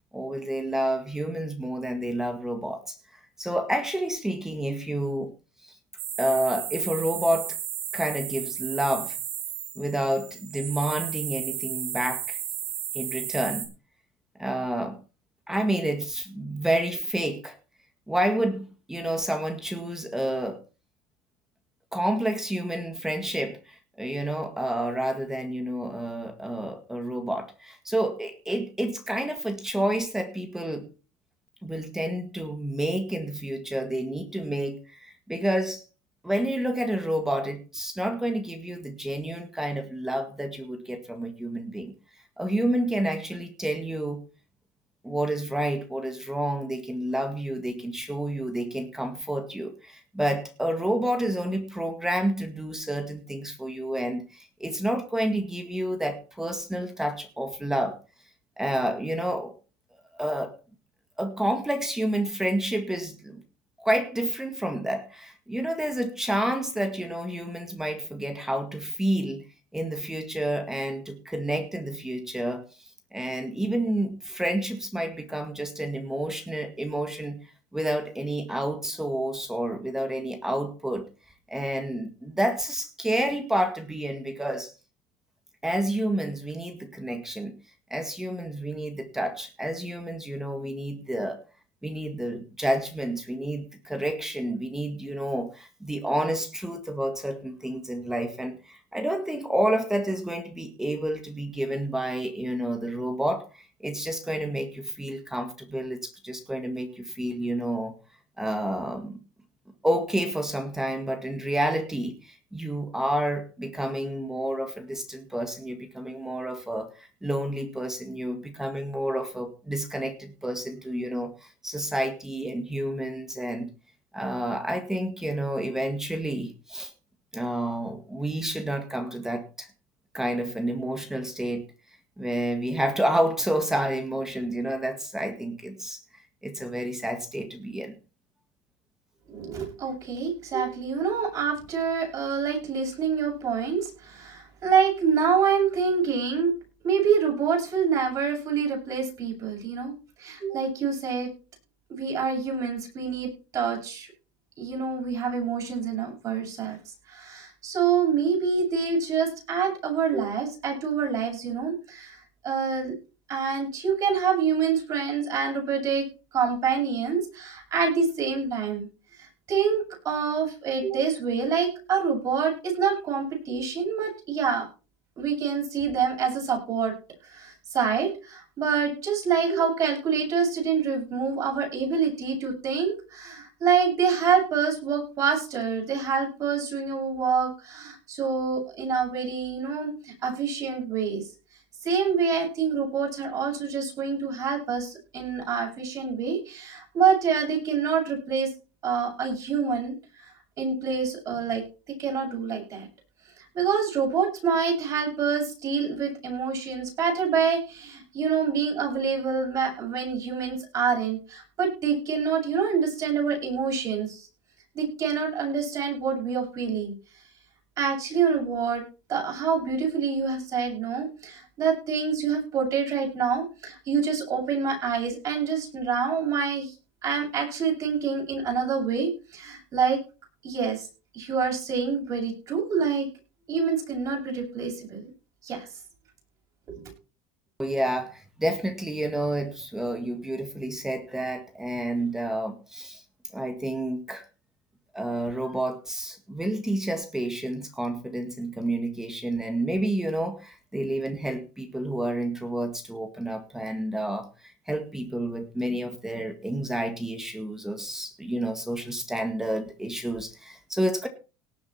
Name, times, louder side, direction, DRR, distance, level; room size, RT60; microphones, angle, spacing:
voice 1, 0.1-5.3 5.6-5.7 6.2-7.6 7.9-9.2 9.8-12.4 12.9-13.7 14.4-15.0 15.5-17.6 18.1-20.6 21.9-30.9 31.6-35.9 36.2-41.9 42.4-44.2 45.0-58.0 58.6-59.5 60.1-60.5 61.2-63.4 63.8-69.5 69.7-72.7 73.1-77.4 77.7-81.1 81.5-84.7 85.6-87.5 87.9-91.4 91.8-108.0 108.4-109.2 109.8-123.7 124.1-126.9 127.3-129.7 130.1-131.7 132.2-136.0 136.4-138.0 237.6-243.0 243.3-244.3 244.9-261.1, right 1 dB, 5° right, 7 dB, 1.8 m, -29 dB
sound 1, 6.0-13.7, right 11 dB, 60° right, 4.0 m, -34 dB
voice 2, 139.3-146.5 146.8-149.9 150.2-151.3 151.9-154.1 154.6-156.8 157.1-162.9 163.3-166.1 166.3-168.9 169.2-174.7 175.2-176.9 177.3-191.3 191.8-198.5 198.8-200.0 200.2-200.3 200.6-202.9 203.4-214.3 214.7-216.9 217.8-218.8 219.1-226.7 227.0-230.0 230.4-230.9 231.1-233.1 233.5-235.1 235.4-235.6 236.7-236.9, right 6 dB, 35° right, 1 dB, 7.5 m, -26 dB
18.0 x 7.5 x 4.5 m, 0.33 s
cardioid pair, 145°, 10 cm